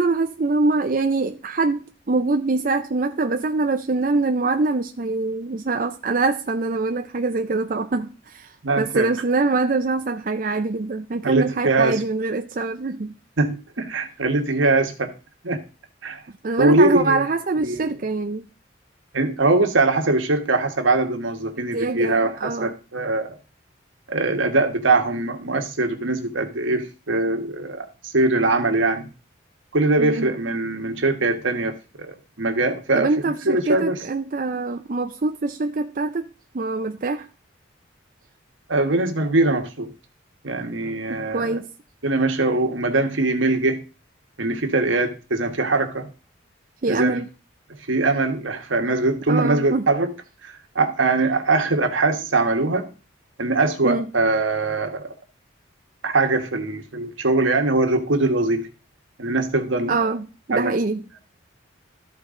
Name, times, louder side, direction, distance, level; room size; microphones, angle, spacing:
voice 1, 0.0-1.8 2.1-13.1 16.4-18.5 21.7-22.7 30.0-30.3 32.9-36.3 36.5-37.3 41.1-41.7 46.8-47.3 49.3-49.8 53.8-54.1 59.9-61.0, right 3 dB, 45° right, 0.5 m, -24 dB
voice 2, 8.6-9.1 11.2-12.0 13.4-15.1 15.4-15.6 16.0-16.2 16.6-17.2 17.6-18.0 19.1-23.3 24.1-27.9 28.1-29.1 29.7-31.7 32.1-33.1 33.4-34.0 38.7-39.9 40.4-41.5 42.0-43.8 44.4-46.1 46.9-47.2 47.9-50.1 50.4-52.9 53.4-55.1 56.0-58.7 59.2-59.9 60.5-60.7, right 2 dB, 75° right, 1.4 m, -22 dB
13.5 x 4.6 x 3.7 m
head